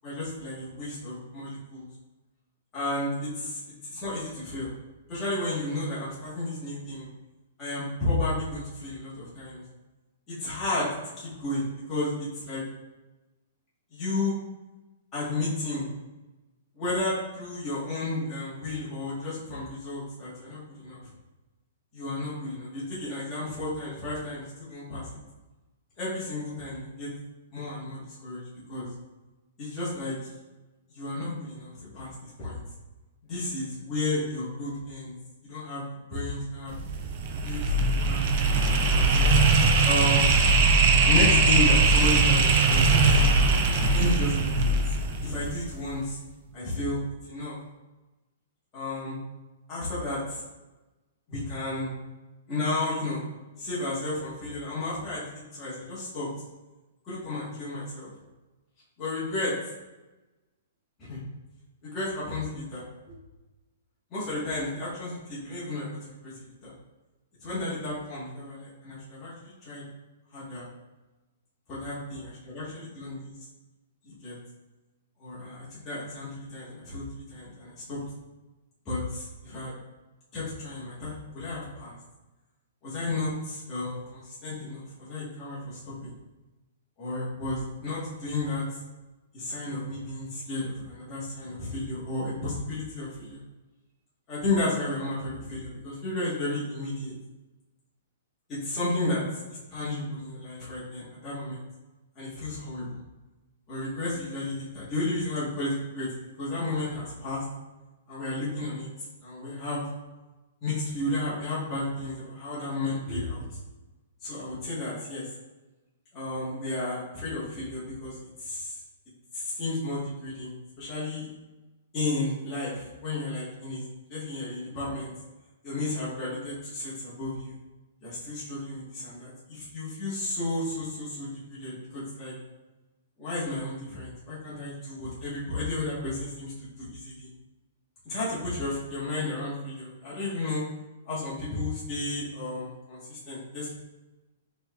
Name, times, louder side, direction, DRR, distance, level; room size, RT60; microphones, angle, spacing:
voice 1, 0.0-1.9 2.7-4.7 5.1-7.1 7.6-9.6 10.3-10.9 11.2-12.6 13.9-14.3 15.1-15.9 16.8-21.0 21.9-25.1 26.0-27.1 27.5-28.4 28.7-28.9 29.6-30.2 30.9-32.6 33.2-35.2 35.5-35.8 36.1-36.7 37.4-38.2 38.5-39.0 39.8-40.3 41.1-43.2 43.9-44.8 45.2-46.2 46.5-47.0 47.3-47.5 48.7-49.2 49.7-50.4 51.3-51.9 52.5-53.2 53.6-56.3 57.0-58.1 59.0-59.5 61.0-61.2 61.8-62.8 64.1-66.3 66.6-66.7 67.4-69.8 70.3-70.6 71.7-73.3 74.0-74.4 75.2-77.0 77.3-78.0 78.8-79.7 80.3-81.9 82.8-86.1 87.0-88.6 89.3-93.4 94.3-97.1 98.5-99.2 99.7-101.6 102.1-103.0 103.7-106.1 106.4-107.4 108.1-108.9 109.2-109.9 110.6-113.4 114.2-115.3 116.1-118.1 118.4-118.8 119.3-121.3 121.9-123.8 124.1-125.1 125.6-127.6 128.0-132.3 133.2-136.5 136.8-137.3 138.0-140.6 141.1-143.7, left 2 dB, 15° left, -10 dB, 1.0 m, -32 dB
sound 1, 36.7-45.8, right 3 dB, 35° right, 0.4 m, -21 dB
5.4 x 3.1 x 2.2 m, 1.1 s
hypercardioid pair, 180°, 0 cm